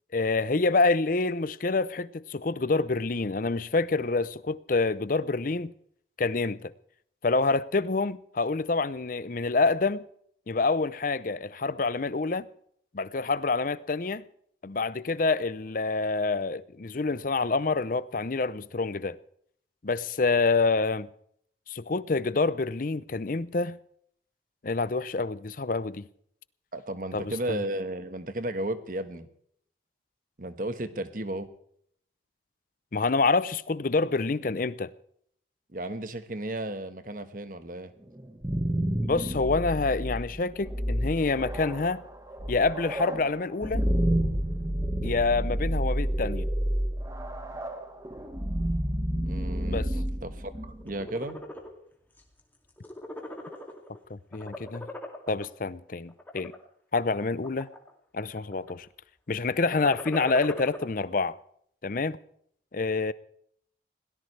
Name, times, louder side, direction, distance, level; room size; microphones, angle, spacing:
voice 1, 0.1-5.7 6.2-6.7 7.2-10.1 10.5-12.5 12.9-14.2 14.6-19.2 19.8-21.1 21.7-23.8 24.6-26.1 27.1-27.6 32.9-34.9 39.0-42.0 42.5-43.8 45.0-46.5 49.7-49.9 54.1-54.9 55.3-56.5 56.9-57.7 58.1-58.9 59.3-61.3 61.8-62.2 62.7-63.1, left 3 dB, 45° left, 0.6 m, -27 dB
voice 2, 26.7-29.3 30.4-31.5 35.7-37.9 49.2-50.5 50.8-51.4, right 1 dB, 45° right, 1.3 m, -34 dB
sound 1, 38.2-51.0, equal, 20° right, 1.4 m, -30 dB
sound 2, 50.7-51.7 52.2-52.4 52.7-54.0 54.3-55.5 56.1-56.6 57.1-57.9 58.2-58.7 59.6-60.8, left 1 dB, 10° left, 2.4 m, -40 dB
22.0 x 17.5 x 3.3 m
head